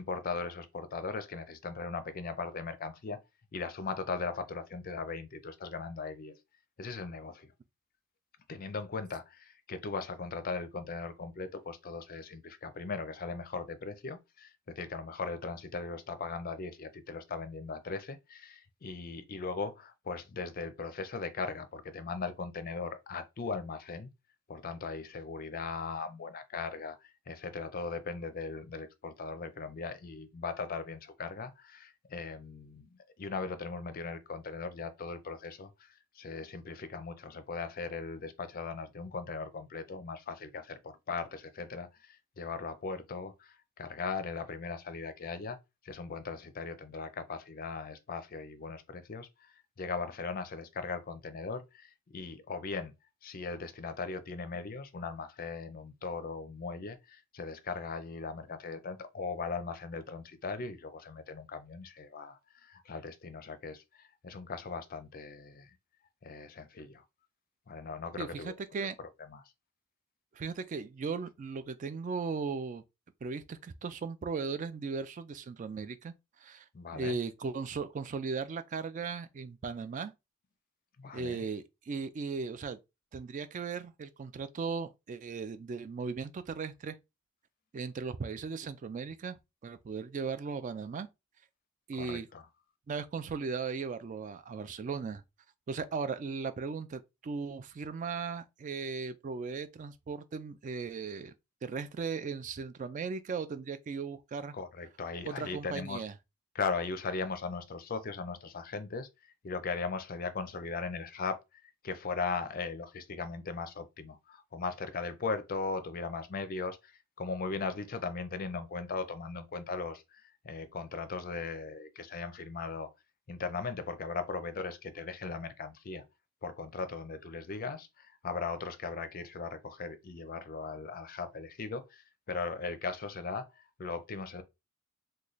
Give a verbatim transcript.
importadores o exportadores que necesitan traer una pequeña parte de mercancía y la suma total de la facturación te da veinte y tú estás ganando ahí diez. Ese es el negocio. Teniendo en cuenta que tú vas a contratar el contenedor completo, pues todo se simplifica. Primero, que sale mejor de precio, es decir, que a lo mejor el transitario lo está pagando a diez y a ti te lo está vendiendo a trece. Y, y luego, pues desde el proceso de carga, porque te manda el contenedor a tu almacén, por tanto hay seguridad, buena carga, etcétera, todo depende del, del exportador del que lo envía y va a tratar bien su carga. Eh, y una vez lo tenemos metido en el contenedor, ya todo el proceso se simplifica mucho. Se puede hacer el despacho de aduanas de un contenedor completo, más fácil que hacer por partes, etcétera, llevarlo a puerto, cargar en la primera salida que haya. Si es un buen transitario tendrá capacidad, espacio y buenos precios. Llega a Barcelona, se descarga el contenedor y o bien si el destinatario tiene medios, un almacén, un toro, un muelle, se descarga allí la mercancía directamente o va al almacén del transitario y luego se mete en un camión y se va al destino. O sea que es, es un caso bastante eh, sencillo. Vale, no, no creo sí, que fíjate que problemas. Fíjate que yo lo que tengo previsto es que estos son proveedores diversos de Centroamérica. Vale. Eh, cons- consolidar la carga en Panamá. Vale. Eh, y, y, o sea, tendría que ver el contrato eh, de movimiento terrestre entre los países de Centroamérica para poder llevarlo a Panamá y correcto. Una vez consolidado ahí llevarlo a, a Barcelona. Entonces, ahora la pregunta, ¿tu firma eh, provee transporte eh, terrestre en Centroamérica o tendría que yo buscar correcto, ahí, otra ahí compañía? Tenemos, claro, ahí usaríamos a nuestros socios, a nuestros agentes y lo que haríamos sería consolidar en el hub que fuera eh, logísticamente más óptimo o más cerca del puerto o tuviera más medios, como muy bien has dicho, también teniendo en cuenta o tomando en cuenta los eh, contratos de, que se hayan firmado internamente, porque habrá proveedores que te dejen la mercancía por contrato donde tú les digas, habrá otros que habrá que irse a recoger y llevarlo al, al hub elegido, pero el caso será, lo óptimo será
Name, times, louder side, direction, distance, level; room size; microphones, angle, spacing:
voice 1, 0.0-3.2 3.5-6.3 6.8-7.5 8.5-24.1 24.5-27.0 27.3-45.6 45.8-52.9 53.2-65.7 66.2-67.0 67.7-68.5 69.3-69.4 76.7-77.2 81.0-81.4 91.9-92.4 104.5-106.0 106.5-109.1 109.4-111.4 111.8-122.9 123.3-126.0 126.4-134.4, left 4 dB, 45° left, 0.5 m, -38 dB
voice 2, 68.2-69.0 70.3-72.8 73.2-76.6 76.9-80.1 81.1-82.8 83.1-87.0 87.7-91.1 91.9-92.3 92.9-95.2 95.7-101.3 101.6-104.5 105.4-106.1, right 5 dB, 35° right, 0.3 m, -37 dB
3.1 x 2.2 x 3.9 m
head